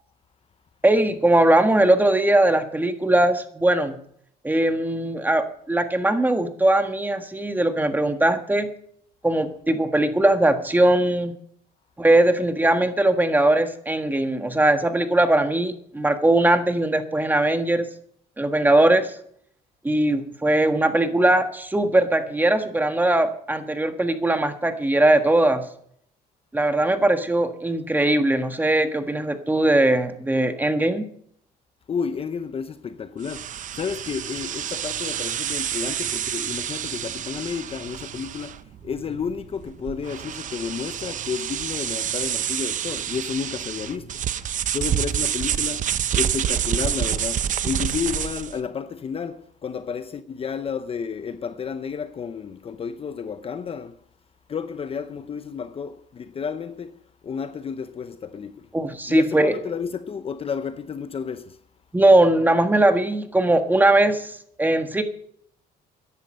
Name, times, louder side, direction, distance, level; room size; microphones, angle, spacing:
voice 1, 0.8-4.0 4.4-8.7 9.2-11.3 12.0-17.9 18.4-19.1 19.8-25.6 26.5-31.0 58.7-59.5 61.9-65.0, right 1 dB, 10° right, 1.5 m, -20 dB
voice 2, 31.9-44.2 44.7-54.0 54.5-58.7 59.1-61.6, left 6 dB, 35° left, 0.7 m, -31 dB
sound 1, 33.2-48.6, right 9 dB, 50° right, 0.7 m, -28 dB
14.0 x 11.0 x 5.5 m
cardioid pair, 110°, 17 cm